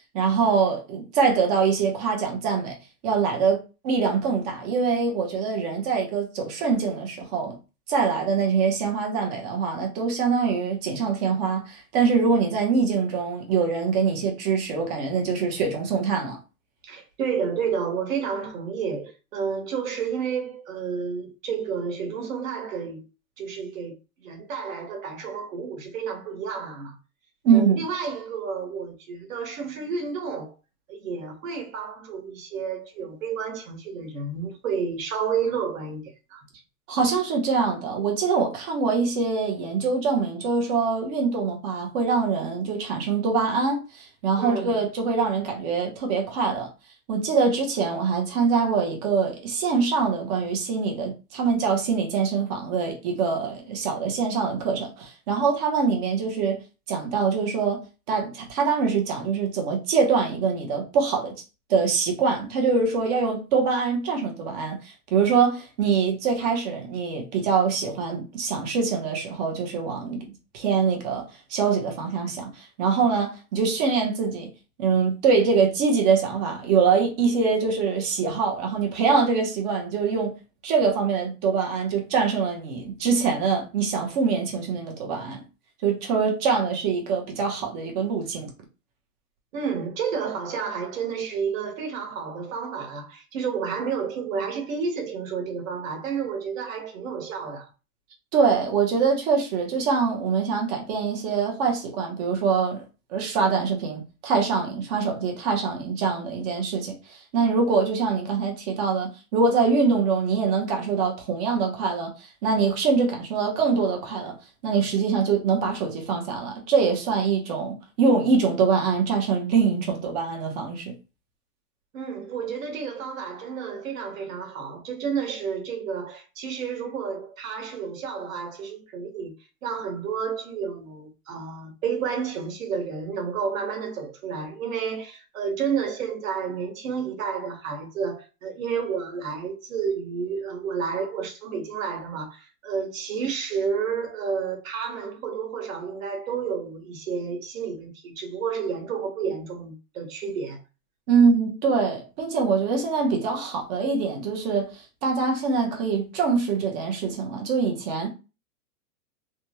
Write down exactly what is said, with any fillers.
然后再得到一些夸奖赞美，要来的力量更大。因为我觉得人在一个走顺境的时候，再来的那些鲜花赞美的话，那都相当于锦上添花。但是如果你在逆境中有人给你一些支持，我感觉那就是雪中送炭了。对的，对的，我非常同意。呃，就是因为呃，这个雪中送炭给就是给人带来的感受和鼓舞是非常不一样的嘛。嗯，另嗯。外一个，我觉得是不是运动也会帮助一些具有悲观情绪的人会稍微乐观一点呢？好像是这样的，我记得我看过一些研究证明，就是说运动的话会让人就产生多巴胺，然后这个嗯就会让人感觉特别快乐。我记得之前我还参加过一个线上的关于心理的，他们叫心理健身房的一个小的线上的课程，然后他们里面就是讲到，就是说大他他当时是讲就是怎么戒断一个你的不好的的习惯，他就是说要用多巴胺战胜多巴胺。比如说你最开始你比较喜欢想事情的时候，就是往偏那个消极的方向想，然后呢，你就训练自己，嗯，对这个积极的想法有了一一些就是喜好，然后你培养了这个习惯，你就用这个方面的多巴胺就战胜了你之前的你想负面情绪那个多巴胺，就说这样的是一个比较好的一个路径。嗯，这个好像还真的是一个非常好的方法啊，就是我还没有听，我还是第一次听说这个方法，但是我觉得还挺有效的。对，我觉得确实，就像我们想改变一些坏习惯，比如说呃刷短视频太上瘾、刷手机太上瘾这样的一件事情。那如果就像你刚才提到的，如果在运动中你也能感受到同样的快乐，那你甚至感受到更多的快乐，那你实际上就能把手机放下了。这也算一种用一种多巴胺战胜另一种多巴胺的方式。嗯，我觉得这个方法真的非常非常好，这真的是这个，其实如果它是有效的话，其实可以让很多具有呃悲观情绪的人能够慢慢的走出来，因为呃真的现在年轻一代的孩子，呃因为我来自于呃我来我是从北京来的嘛，呃其实呃他们或多或少应该都有一些心理问题，只不过是严重和不严重的区别。嗯，对，并且我觉得现在比较好的一点就是，大家现在可以正视这件事情了。就以前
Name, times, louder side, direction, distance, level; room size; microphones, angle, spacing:
voice 1, 0.1-2.8 3.0-7.6 7.9-16.4 27.4-27.8 36.9-46.7 47.1-56.6 56.9-61.3 61.7-70.2 70.5-74.5 74.8-80.3 80.6-85.4 85.8-88.5 98.3-102.8 103.1-114.3 114.6-121.0 151.1-158.1, right 5 dB, 30° right, 0.7 m, -24 dB
voice 2, 16.8-23.1 23.4-27.0 27.5-30.5 30.9-36.4 44.4-44.8 89.5-97.7 121.9-129.3 129.6-150.6, right 6 dB, 60° right, 1.3 m, -30 dB
3.4 x 2.1 x 2.8 m
hypercardioid pair, 150°, 45 cm